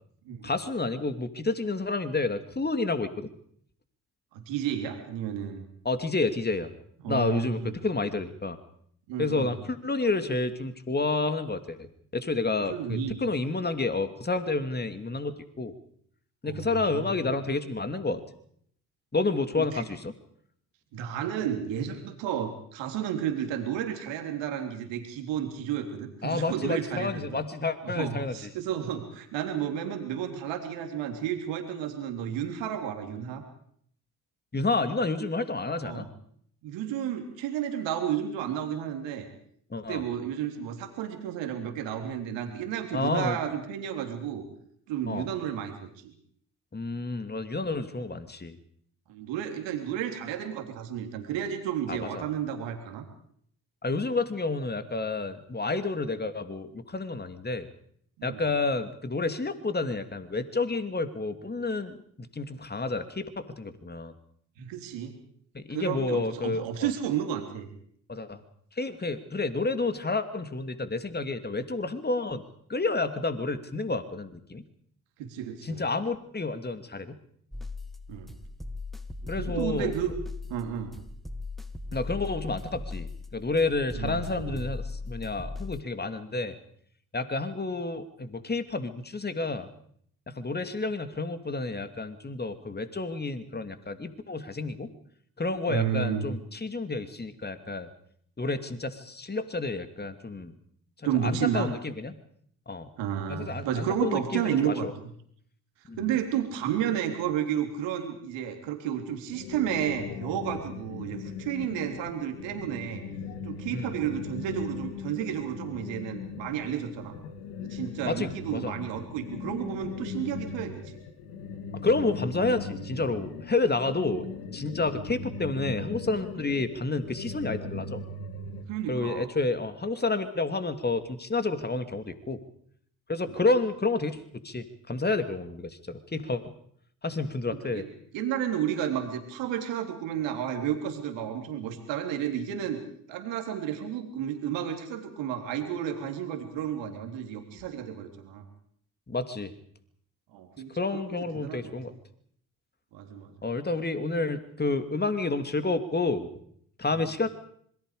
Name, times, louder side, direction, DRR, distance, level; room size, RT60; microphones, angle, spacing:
voice 1, 0.4-3.3 5.8-6.7 7.1-8.6 9.2-15.7 16.4-18.2 19.1-20.1 26.2-28.3 34.5-36.1 39.7-40.0 42.9-43.4 45.1-45.3 46.7-48.6 51.9-52.2 53.8-57.7 58.2-62.0 62.3-64.1 65.5-66.9 68.1-68.4 68.8-72.4 72.7-74.6 75.6-77.2 79.3-79.9 81.9-86.5 87.1-89.7 90.3-94.9 95.4-97.9 98.4-100.5 101.2-102.1 102.7-102.9 103.3-104.9 105.9-106.1 113.7-113.9 118.1-118.7 121.7-124.3 124.5-128.0 128.9-132.4 133.1-134.2 134.4-136.4 137.0-137.8 149.1-149.5 150.8-151.9 153.4-156.3 156.8-157.3, left 3 dB, 20° left, 9 dB, 2.7 m, -30 dB
voice 2, 4.3-5.6 7.0-7.7 9.1-9.5 12.7-13.2 16.5-17.3 19.6-19.9 20.9-27.3 27.8-33.4 35.8-36.1 36.6-39.3 39.9-44.5 44.9-46.1 49.1-53.1 58.2-58.4 64.6-65.2 65.7-67.7 75.2-75.8 78.1-78.3 79.4-80.1 80.5-80.9 83.9-84.6 95.7-96.2 101.0-101.7 103.0-105.1 106.0-113.0 113.4-117.2 117.6-121.0 128.7-129.3 133.3-133.5 137.5-142.8 143.1-148.4 150.3-151.7 152.9-153.3 157.0-157.1, right 9 dB, 70° right, 4 dB, 3.5 m, -32 dB
sound 1, 77.5-85.8, left 3 dB, ahead, 2.1 m, -38 dB
sound 2, 109.3-128.6, left 5 dB, 80° left, 2.2 m, -39 dB
26.5 x 22.5 x 5.1 m, 0.64 s
hypercardioid pair, 50°, 46 cm